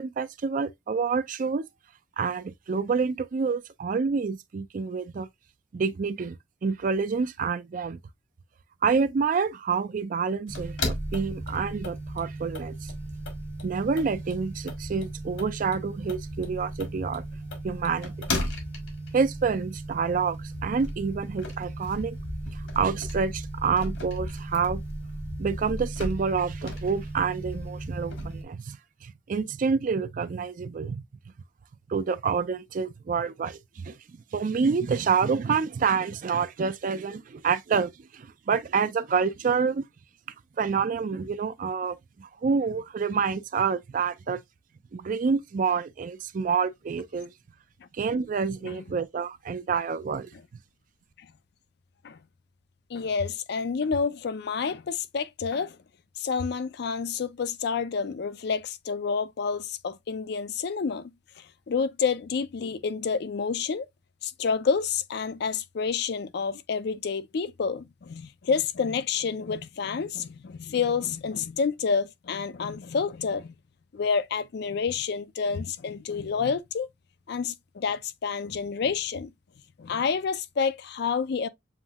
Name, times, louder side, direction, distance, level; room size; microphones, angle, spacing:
voice 1, 0.0-1.6 2.2-5.3 5.7-8.0 8.8-12.9 13.6-17.2 17.6-18.3 19.1-22.2 22.5-24.8 25.4-31.0 31.9-34.0 34.3-39.8 40.6-44.4 44.9-47.3 47.9-50.3, right 5 dB, 45° right, 0.4 m, -28 dB
sound 1, 10.5-28.4, equal, 80° left, 1.6 m, -35 dB
voice 2, 48.6-49.0 52.0-52.2 52.9-55.8 56.2-61.1 61.4-63.9 64.2-73.5 73.9-76.9 77.3-79.3 79.8-81.5, left 5 dB, 60° left, 0.4 m, -29 dB
7.2 x 2.6 x 2.3 m
head